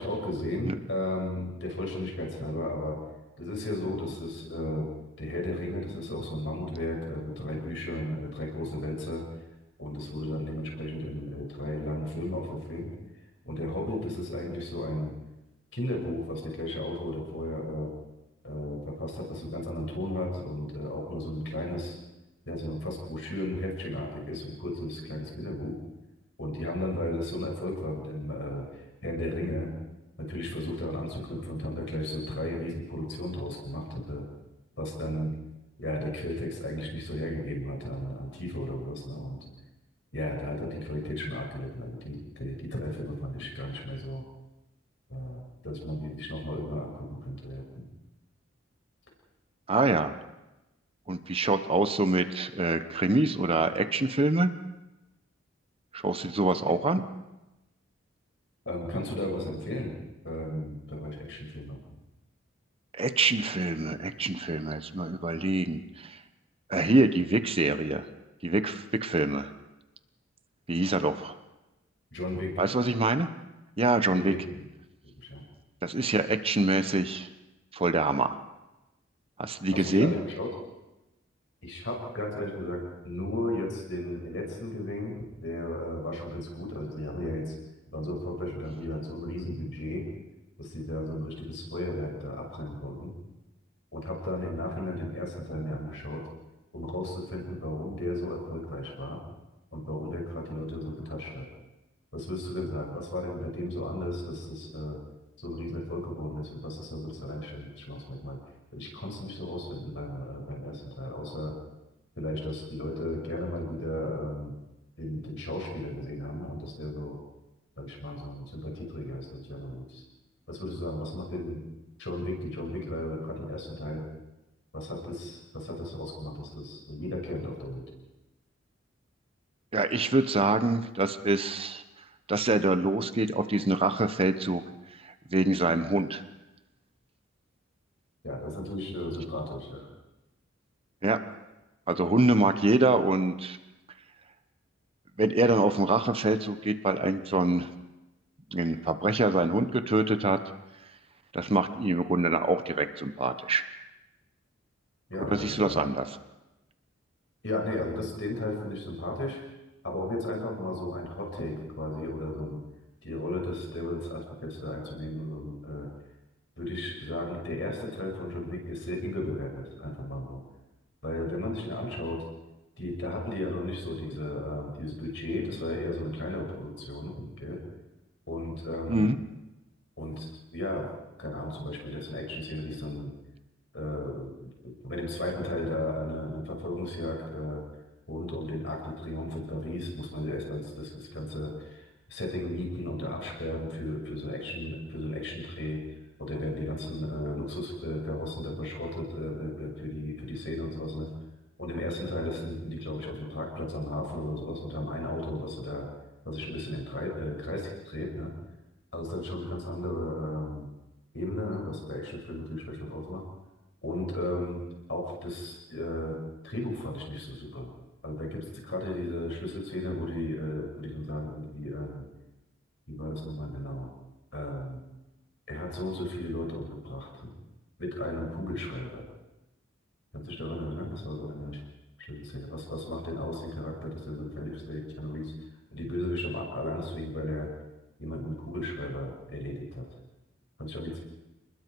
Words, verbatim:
auch gesehen, ähm, der Vollständigkeit halber, aber das ist ja so, das ist äh, der Herr der Ringe, das ist auch so ein Mammutwerk äh, mit drei Büchern, äh, drei große Wälzer und es wurde dann dementsprechend in äh, drei langen Filmen auch verfilmt. Und der Hobbit, das ist eigentlich so ein Kinderbuch, was der gleiche Autor der vorher äh, äh, verfasst hat, das so einen ganz anderen Ton hat und äh, auch nur so ein kleines, ja, so fast Broschüren-Heftchenartig ist, so ein kurzes, kleines Kinderbuch. Und die haben dann, weil das so ein Erfolg war mit dem äh, Herrn der Ringe, natürlich versucht daran anzuknüpfen und haben da gleich so drei Riesenproduktionen draus gemacht, was dann ja, der Quelltext eigentlich nicht so hergegeben hat an, an Tiefe oder was. Ne? Und ja, da hat er die Qualität schon abgelegt. Also die, die, die drei Filme fand ich gar nicht mehr so, äh, dass man die nicht nochmal immer angucken könnte. Ah ja. Und wie schaut aus so mit äh, Krimis oder Actionfilme? Schaust du dir sowas auch an? Ähm, kannst du da was empfehlen? Ähm, da war ich Actionfilme. Actionfilme, Actionfilme, jetzt mal überlegen. Äh, hier, die Wick-Serie, die Wick-Filme. Wie hieß er doch? John Wick. Weißt du, was ich meine? Ja, John Wick. Das ist ja actionmäßig voll der Hammer. Hast du die Hast gesehen? Du ich habe ganz ehrlich gesagt nur jetzt den letzten gesehen, der äh, war schon ganz gut. Also die haben ja jetzt, waren so erfolgreich und haben die dann so ein Riesenbudget, dass die da so ein richtiges Feuerwerk da abbrennen konnten. Und habe dann im Nachhinein den ersten Teil mir angeschaut, um rauszufinden, warum der so erfolgreich war und warum der gerade die Leute so getascht hat. Was würdest du denn sagen? Was war denn bei dem so anders, dass das äh, so ein Riesenerfolg geworden ist? Und was ist da so das Einstellungsmerkmal? Ich konnte es nicht so ausfinden beim, beim ersten Teil, außer vielleicht, dass die Leute gerne mal wieder ähm, den, den Schauspieler gesehen haben und dass der so, sag ich mal, so ein Sympathieträger ist. Das ja was würdest du sagen, was macht den John Wick, die John Wick-Reihe, gerade im ersten Teil, was hat das, was hat das ausgemacht, dass das jeder kennt auf der Welt? Ja, ich würde sagen, das ist, dass er da losgeht auf diesen Rachefeldzug wegen seinem Hund. Ja, das ist natürlich äh, sympathisch. Ja. Ja, also Hunde mag jeder und wenn er dann auf den Rachefeldzug geht, weil ein so ein, ein Verbrecher seinen Hund getötet hat, das macht ihn im Grunde dann auch direkt sympathisch. Ja, oder siehst du das anders? Ja, nee, also das, den Teil finde ich sympathisch, aber auch jetzt einfach mal so ein Hot Take quasi oder so die Rolle des Devils als Orchester einzunehmen und äh, würde ich sagen, der erste Teil von John Wick ist sehr überbewertet, einfach mal so. Weil wenn man sich den anschaut, die, da hatten die ja noch nicht so diese, äh, dieses Budget, das war eher so eine kleinere Produktion. Okay? Und, ähm, mhm. und ja, keine Ahnung, zum Beispiel das ist eine Action-Szene, die ist dann äh, bei dem zweiten Teil da eine, eine Verfolgungsjagd äh, rund um den Arc de Triomphe in Paris, muss man ja erst das, das, das ganze Setting mieten und da absperren für, für so einen Action, für so einen Action-Dreh. Oder werden die ganzen äh, Luxuskarossen da verschrottet äh, für, die, für die Szene und sowas. Ne? Und im ersten Teil sind die, glaube ich, auf dem Parkplatz am Hafen oder sowas und haben ein Auto, was, da, was sich ein bisschen im Kreis, äh, Kreis dreht. Ne? Also das ist schon eine ganz andere äh, Ebene, was der Actionfilm natürlich vielleicht noch ausmacht. Und ähm, auch das äh, Drehbuch fand ich nicht so super. Also da gibt es gerade diese Schlüsselszene, wo die, äh, würde ich sagen, die, äh, wie war das nochmal genau? Äh, Er hat so und so viele Leute umgebracht mit einem Kugelschreiber. Kannst du dich daran erinnern? Das war so eine Schlüsselszene. Was, was macht denn aus, den Charakter, dass er so völlig straight Keanu Reeves und die Bösewichte am alle deswegen, weil er jemanden mit Kugelschreiber erledigt hat. Kannst du dich an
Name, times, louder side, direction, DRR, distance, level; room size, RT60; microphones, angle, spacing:
voice 1, 0.0-3.0 3.4-4.8 5.2-9.2 9.8-12.9 13.4-15.1 15.7-17.9 18.4-22.0 22.4-25.8 26.4-29.7 30.2-34.2 34.8-35.3 35.8-39.4 40.1-44.2 45.1-47.8 56.7-56.8 58.7-59.9 60.2-61.8 72.1-72.7 74.1-74.6 75.0-75.4 79.7-80.5 81.6-87.5 87.9-90.0 90.6-93.1 93.9-96.2 96.7-99.2 99.7-101.4 102.1-105.0 105.4-108.4 108.7-111.5 112.2-114.5 115.0-117.2 117.8-120.0 120.5-121.6 122.0-124.1 124.7-127.8 138.2-139.9 155.1-155.9 157.4-159.4 159.8-162.6 163.0-165.9 166.6-170.4 171.0-172.2 172.8-177.6 178.3-179.1 180.0-180.9 181.2-183.1 183.7-187.6 188.1-195.8 196.2-201.1 201.6-205.9 206.2-208.3 208.9-210.7 211.1-213.2 213.8-214.6 214.9-216.2 216.4-217.7 218.0-222.0 222.9-223.9 224.3-224.8 225.5-227.3 227.8-229.0 230.1-231.6 232.1-235.3 235.7-237.5 238.0-239.8 240.6-241.0, left 1 dB, 65° left, 1 dB, 6.1 m, -35 dB
voice 2, 49.7-50.2 51.1-54.5 55.9-57.0 62.9-66.2 66.7-68.1 68.4-69.5 70.7-71.3 72.6-73.3 73.8-74.3 75.8-77.3 77.7-78.4 79.4-80.1 129.7-131.8 132.3-134.6 135.0-136.2 141.0-141.2 141.9-143.6 145.2-147.7 148.5-150.4 151.3-153.6 155.2-156.0 178.9-179.2, right 2 dB, 30° right, 11 dB, 1.1 m, -25 dB
29.0 x 21.0 x 4.8 m, 0.98 s
head